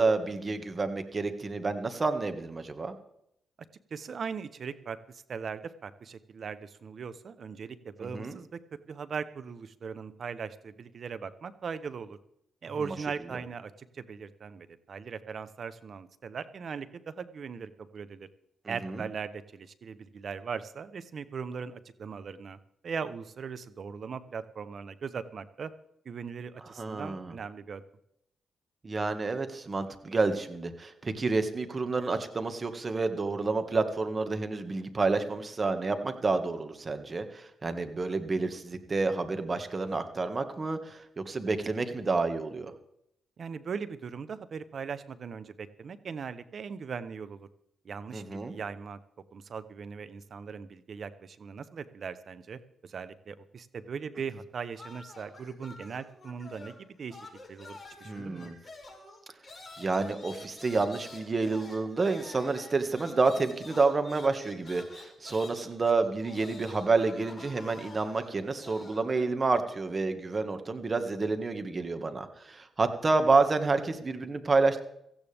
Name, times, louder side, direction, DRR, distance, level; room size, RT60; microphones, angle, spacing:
voice 1, 0.0-3.0 8.1-8.4 12.8-12.9 18.7-19.0 26.6-27.3 28.8-42.7 48.1-48.5 58.0-58.6 59.8-74.8, right 3 dB, 40° right, 8 dB, 1.8 m, -29 dB
voice 2, 3.9-8.6 8.9-12.2 12.6-18.3 18.7-22.6 22.8-25.7 26.0-27.8 43.4-47.5 47.8-49.0 49.3-58.5, right 6 dB, 60° right, 14 dB, 0.9 m, -39 dB
sound 1, 54.7-56.8 57.1-69.1, left 3 dB, 25° left, 6.3 m, -49 dB
17.0 x 15.5 x 3.5 m, 0.76 s
cardioid pair, 65°, 0 cm